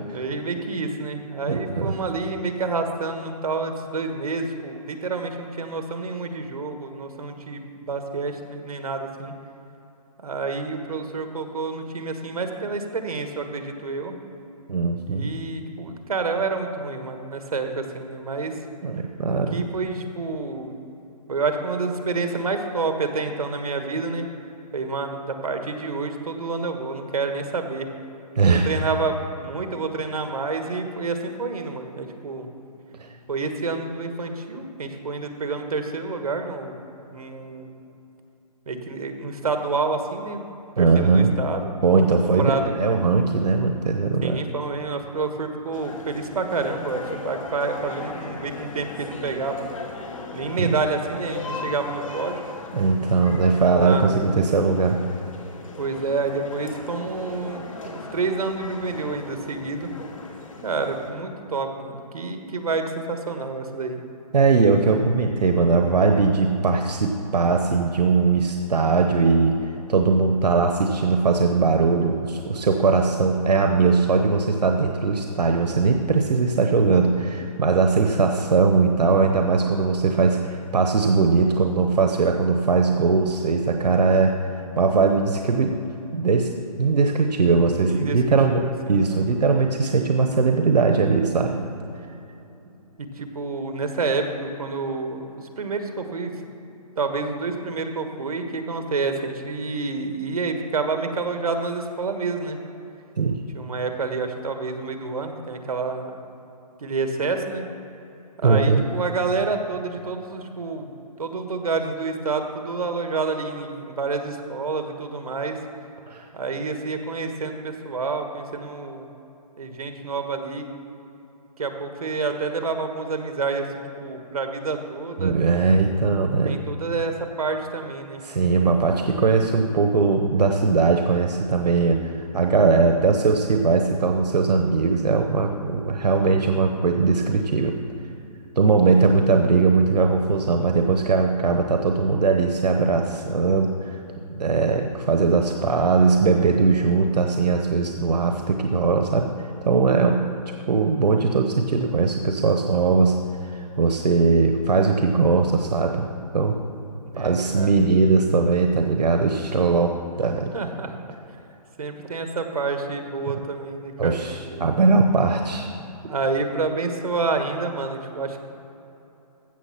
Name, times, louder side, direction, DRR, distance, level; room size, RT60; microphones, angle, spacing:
voice 1, 0.1-9.3 10.2-14.1 15.1-18.6 19.5-20.8 21.3-24.3 24.7-27.9 28.5-32.5 33.3-36.8 37.1-37.7 38.7-40.4 40.8-41.7 42.2-42.7 44.2-49.7 50.3-52.4 53.7-54.5 55.8-57.6 57.9-59.9 60.6-64.0 87.8-89.0 93.0-96.3 97.0-102.6 103.5-106.2 106.8-107.7 108.4-115.6 116.3-119.1 119.6-120.7 121.6-125.4 126.4-128.6 157.0-157.9 160.5-161.0 161.8-164.2 164.5-164.7 166.1-168.4, right 4 dB, 65° right, 6 dB, 1.5 m, -28 dB
voice 2, 1.5-2.0 14.7-15.3 18.8-19.6 28.4-28.9 33.0-33.1 40.8-41.3 41.8-44.4 50.6-50.7 52.7-55.0 64.3-69.6 69.9-84.3 84.8-85.8 86.1-86.5 86.8-88.6 88.9-91.5 103.2-103.4 108.4-108.8 116.1-116.2 125.2-126.6 128.2-137.7 138.6-144.0 144.3-150.2 150.7-156.6 157.1-160.5 164.0-165.7, right 4 dB, 85° right, 4 dB, 1.0 m, -20 dB
sound 1, 45.7-61.1, left 3 dB, 55° left, 1.6 m, -37 dB
15.0 x 6.7 x 5.8 m, 2.9 s
hypercardioid pair, 175°, 20 cm